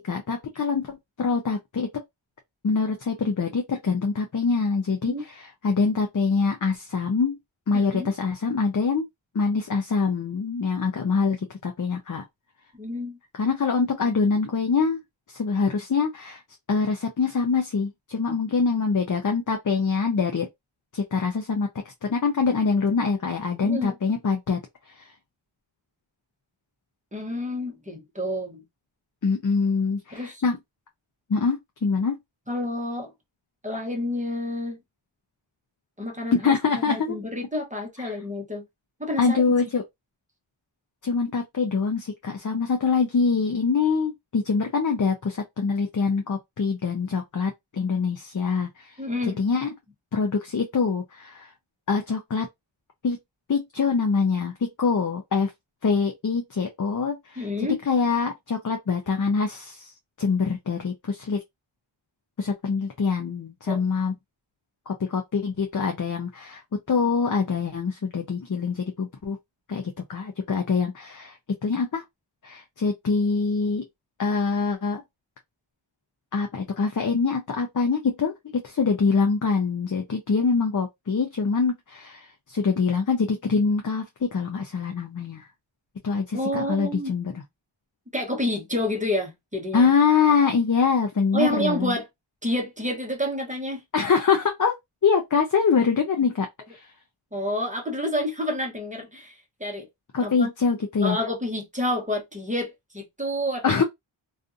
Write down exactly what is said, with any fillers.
Kak, tapi kalau untuk roll tape itu menurut saya pribadi tergantung tapenya. Jadi ada yang tapenya asam, Mm-mm. mayoritas asam, ada yang manis asam, yang agak mahal gitu tapenya, Kak. Hmm. Karena kalau untuk adonan kuenya seharusnya eh, resepnya sama sih. Cuma mungkin yang membedakan tapenya dari cita rasa sama teksturnya kan kadang ada yang lunak ya, Kak ya. Ada yang Hmm. tapenya padat. Hmm, gitu. Mm-mm. Terus Nah, heeh, gimana? kalau lainnya makanan khas Jember itu apa aja lainnya itu? Aku penasaran Aduh, sih. cu- cuman tape doang sih, Kak. Sama satu lagi, ini di Jember kan ada Pusat Penelitian Kopi dan Coklat Indonesia. Mm-mm. Jadinya produksi itu eh, coklat Pi- Pico namanya, Vico, F V I C O. Jadi Mm-mm. kayak coklat batangan khas Jember dari Puslit, Pusat Penelitian, Oh, sama kopi-kopi gitu. Ada yang utuh, ada yang sudah digiling jadi bubuk kayak gitu, Kak. Juga ada yang itunya apa? Jadi eh apa itu kafeinnya atau apanya gitu, itu sudah dihilangkan. Jadi dia memang kopi, cuman sudah dihilangkan jadi green coffee kalau nggak salah namanya. Itu aja sih, Kak, kalau di oh, Jember. kayak kopi hijau gitu ya jadinya. Ah, iya, Oh, bener. yang yang buat diet-diet itu kan katanya. Oh, iya, Kak, saya baru dengar nih, Kak. Oh, aku dulu soalnya pernah denger dari Kopi apa? hijau gitu ya. Oh, kopi hijau buat diet gitu katanya.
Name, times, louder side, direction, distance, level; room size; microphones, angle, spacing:
voice 1, 0.0-1.9 2.6-7.4 7.7-9.1 9.3-11.4 11.6-12.2 13.3-15.0 15.3-16.4 16.7-20.5 20.9-21.7 22.0-24.6 25.0-25.1 29.2-30.6 31.3-32.2 36.3-37.2 38.0-38.1 39.2-39.8 41.0-48.9 49.4-49.7 50.1-51.5 51.9-52.5 53.0-53.2 53.5-54.5 54.8-55.5 55.8-57.5 57.8-59.9 60.2-61.4 62.4-64.1 64.9-66.6 66.9-69.4 69.7-69.8 70.1-71.4 71.6-72.0 72.4-73.8 74.2-75.0 76.3-85.4 86.0-87.4 89.7-91.9 93.9-94.7 95.0-96.9 100.1-101.2 103.6-103.8, left 5 dB, 40° left, 0.5 m, -24 dB
voice 2, 7.7-8.1 12.7-13.2 23.6-23.9 27.1-28.6 30.1-30.4 32.5-33.1 33.6-34.8 36.0-38.6 39.0-39.4 49.0-49.5 57.4-57.8 63.7-63.8 86.3-87.1 88.1-89.9 91.3-92.1 92.4-93.8 97.3-99.9 100.2-100.5 101.0-103.6, left 1 dB, 15° right, 1.0 m, -29 dB
2.5 x 2.4 x 2.5 m
wide cardioid pair, 50°, 48 cm